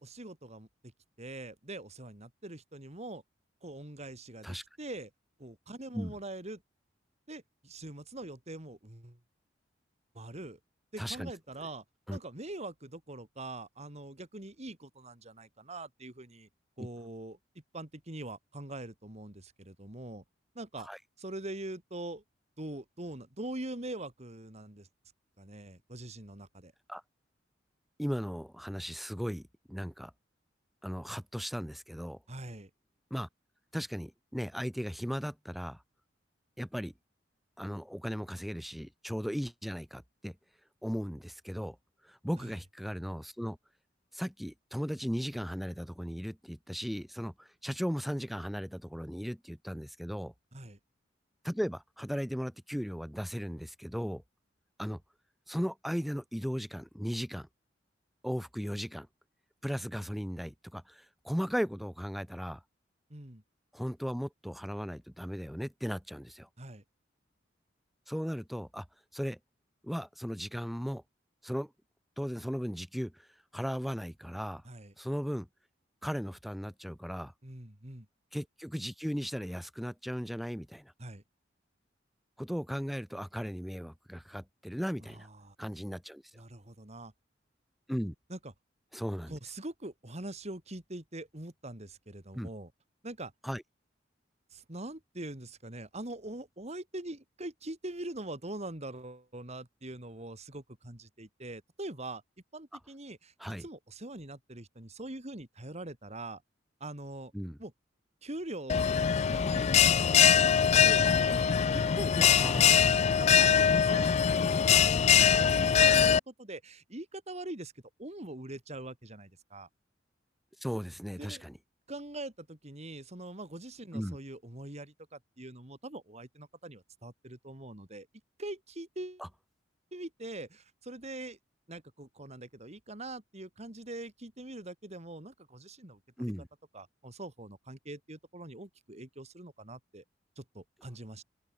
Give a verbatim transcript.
お仕事ができて、で、お世話になってる人にも、こう恩返しができ確かて、こう金に。ももうん。らえる。で、週末の予定も埋まるって確かに考えたら、そうですね。うん。なんか迷惑どころか、あの、逆にいいことなんじゃないかなっていう風に、うん。こう、一般的には考えると思うんですけれども、なんか、はい。それで言うと、どうどうなどういう迷惑なんですかね？ご自身の中で。あ、今の話すごいなんか、あの、ハッとしたんですけど、はい。まあ、確かにね、相手が暇だったら、やっぱり、あの、お金も稼げるし、ちょうどいいじゃないかって思うんですけど、僕が引っはい。かかるの、その、さっき友達にじかん離れたとこにいるって言ったし、その社長もさんじかん離れたところにいるって言ったんですけど、はい。例えば働いてもらって給料は出せるんですけど、あの、その間の移動時間にじかん、往復よじかん、プラスガソリン代とか、細かいことを考えたら、うん。本当はもっと払わないとダメだよねってなっちゃうんですよ。はい。そうなると、あ、それはその時間も、その当然その分時給払わないから、はい。その分彼の負担になっちゃうから、うんうん。結局時給にしたら安くなっちゃうんじゃないみたいなはい。ことを考えると、あ、彼に迷惑がかかってるなみたいなあ感じになっちゃうんですあ、よ。なるほどな。うん、なんか、そうなんこう、です。すごくお話を聞いていて思ったんですけれどうん、も、なんか、はい。すなんて言うんですかね、あの、おお相手に一回聞いてみるのはどうなんだろうなっていうのをすごく感じていて、例えば、一般あ、的にいはい。つもお世話になってる人にそういう風に頼られたら、あの、うん。もう給料まあ、もらわないとして、一方で、あの、まあ、そのお世話になってる人にそうすることで、言い方悪いですけど、恩も売れちゃうわけじゃないですか。そうですね、確で、かに。考えた時に、その、ま、ご自身のうん、そういう思いやりとかっていうのも、多分お相手の方には伝わってると思うので、一回聞いてあ、みて、それで、なんかこうこうなんだけどいいかなっていう感じで聞いてみるだけでも、なんかご自身の受け取りうん。方とか、この双方の関係っていうところに大きく影響するのかなってちょっと感じました。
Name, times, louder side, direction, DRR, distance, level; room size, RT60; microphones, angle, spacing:
voice 1, 0.0-0.9 1.2-3.2 3.6-5.1 5.4-6.6 7.3-9.2 10.1-10.6 10.9-16.5 16.8-17.4 17.7-20.2 20.5-20.9 21.2-22.2 22.6-24.9 25.4-26.7 32.3-32.7 42.4-42.5 50.5-50.8 63.1-63.4 66.6-66.8 74.6-74.9 77.4-78.1 81.0-81.2 85.1-85.5 86.3-87.1 88.3-88.5 89.3-92.7 93.0-93.3 94.5-102.2 102.5-106.4 106.8-107.3 107.6-107.7 108.2-117.7 118.0-119.7 121.1-121.4 121.9-128.1 128.4-129.2 129.9-131.4 131.7-136.3 136.7-140.0 140.4-141.2, right 1 dB, 35° right, 3.0 m, -43 dB
voice 2, 11.0-11.3 12.1-12.2 20.8-21.0 26.9-27.0 28.0-30.1 30.8-32.2 33.1-33.3 33.7-35.8 36.6-36.9 37.6-40.3 40.8-41.8 42.0-43.6 44.1-50.3 51.4-54.2 54.8-55.0 55.5-57.5 58.2-59.1 59.6-62.6 63.7-66.5 68.1-68.9 69.1-69.4 69.8-71.0 71.4-71.7 72.2-73.3 73.5-74.6 75.0-75.5 76.0-77.3 78.3-80.9 82.4-85.3 85.6-86.2 87.9-88.1 88.9-89.4 92.3-92.5 93.4-93.6 103.4-103.6 107.3-107.6 112.2-112.8 120.6-121.5 123.9-124.2 129.2-129.3 136.2-136.5, equal, ahead, 1.9 m, -36 dB
Bell, 108.7-116.2, left 8 dB, 35° left, 0.3 m, -23 dB
open air
head